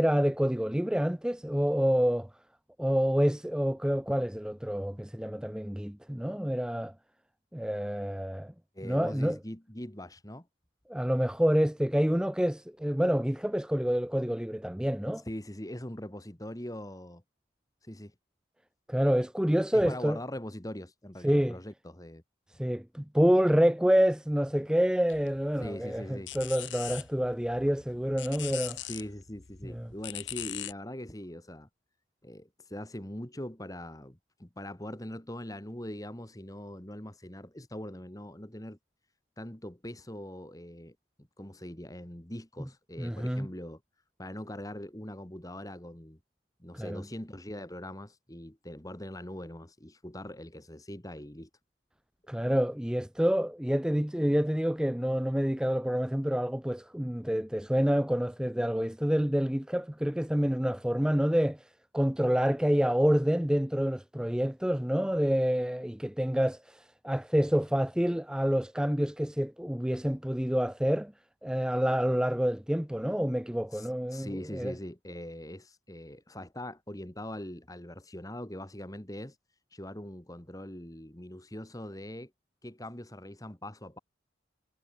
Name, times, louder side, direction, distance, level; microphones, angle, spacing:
voice 1, 0.0-2.3 2.8-6.9 7.5-8.5 8.8-9.4 10.9-15.2 18.9-20.2 21.2-21.5 22.6-28.8 29.8-29.9 43.0-43.5 46.8-47.0 52.3-71.1 71.4-74.7, equal, 5° right, 0.5 m, -28 dB
voice 2, 8.7-10.5 15.3-17.2 17.8-18.1 19.7-22.2 25.6-26.3 28.9-31.7 32.2-38.8 39.4-43.8 44.2-46.2 46.6-51.5 73.7-79.4 79.7-82.3 82.6-84.0, left 1 dB, 15° left, 2.0 m, -42 dB
sound 1, 25.1-30.7, left 14 dB, 65° left, 1.2 m, -41 dB
head